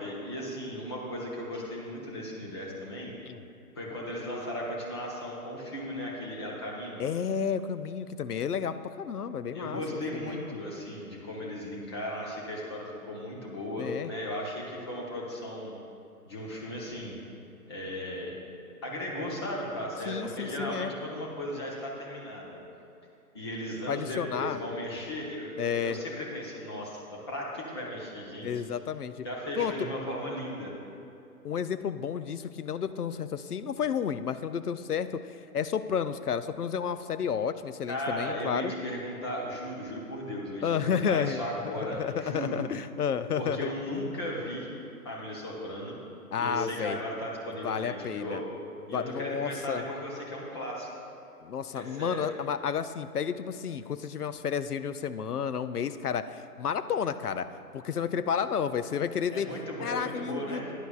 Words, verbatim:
E assim, uma coisa que eu gostei muito nesse universo também foi quando eles lançaram a continuação com o filme, né? Aquele El Camino. É, o caminho que também é legal pra caramba, é bem Eu massa, gostei gostei muito, muito. assim, de como eles linkaram. Achei que a história ficou muito boa, né? Eu achei que foi uma produção de um filme, assim, é, agregou, sabe, pra série, Sim, porque sim, sim, geralmente é. quando uma coisa já está terminada e eles, Pra anos depois, vão adicionar, mexer, eu, eu é, sempre penso, nossa, pra que que vai mexer, gente? exatamente. Já fechou de uma Pronto, forma linda. um exemplo bom disso que não deu tão certo assim, não foi ruim, mas que não deu tão certo é Sopranos, cara. Sopranos é uma série ótima, excelente também, Cara, eu ia te claro. perguntar, juro, juro por Deus, eu ia te perguntar isso agora, juro, porque eu nunca vi Família Soprano, e eu Ah, sei que agora tá velho, disponível vale no a H B O, pena. e eu Va- tô querendo começar a ver Nossa, porque eu sei que é um clássico. nossa, Essa mano, é. a- agora assim, pega tipo assim, quando você tiver umas férias de uma semana, um mês, cara, maratona, cara. Porque você não vai querer parar, não, velho. Você vai querer É ver. muito, é Caraca, muito e o, boa, e o- né?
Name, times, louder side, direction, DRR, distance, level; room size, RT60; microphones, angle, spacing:
voice 1, 0.0-3.1 3.7-7.0 9.5-15.7 16.3-17.2 17.7-18.4 18.8-22.6 23.3-28.5 29.2-30.7 37.9-42.6 43.3-44.7 45.0-46.0 46.4-48.4 48.9-50.9 51.7-52.3 59.3-60.7, left 1 dB, 15° left, -3 dB, 0.8 m, -36 dB
voice 2, 7.0-9.8 10.1-10.6 13.8-14.1 20.1-20.9 23.9-24.6 25.6-26.0 28.4-29.3 29.6-29.9 31.4-38.7 40.6-41.4 42.0-43.7 46.3-47.0 47.6-48.4 48.9-49.8 51.4-57.5 57.7-59.5 59.8-60.6, left 7 dB, 75° left, 12 dB, 0.6 m, -31 dB
13.0 x 10.0 x 2.4 m, 2.8 s
figure-of-eight pair, 135°, 46 cm